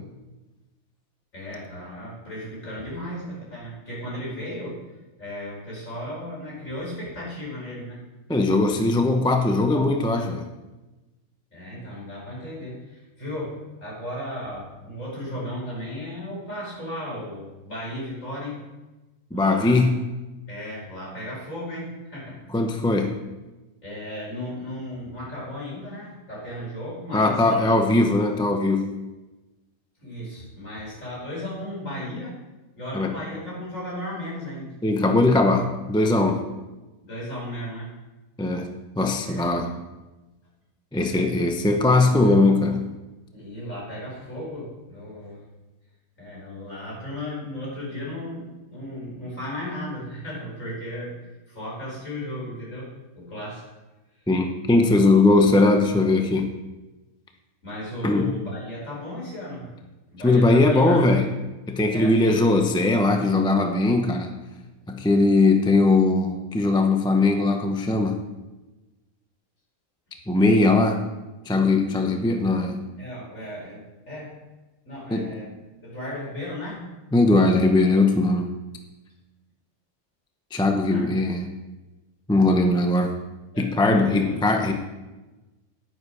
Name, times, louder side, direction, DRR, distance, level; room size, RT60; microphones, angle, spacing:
voice 1, 1.3-4.8 5.2-8.0 11.5-18.6 19.3-19.9 20.5-22.5 23.8-27.7 30.0-32.3 32.8-34.7 37.0-37.9 39.2-39.5 43.3-45.4 46.2-51.1 51.5-53.7 54.2-54.3 54.6-55.2 57.6-59.7 60.1-61.1 61.9-62.2 73.0-74.4 74.9-75.5 75.8-76.9 80.9-81.1 83.5-84.6, left 1 dB, 60° left, -5 dB, 5.3 m, -35 dB
voice 2, 8.3-10.4 19.3-19.9 22.5-23.2 27.1-29.0 32.9-33.1 34.8-36.4 38.4-39.7 40.9-42.9 54.3-56.5 58.0-58.3 60.2-61.3 61.7-64.3 64.9-68.2 70.3-71.1 71.5-72.8 75.1-75.3 77.1-78.5 80.5-81.5 82.3-83.1 83.6-84.7, left 2 dB, 5° left, 4 dB, 0.6 m, -20 dB
10.5 x 9.4 x 4.9 m, 1.1 s
omnidirectional pair, 1.5 m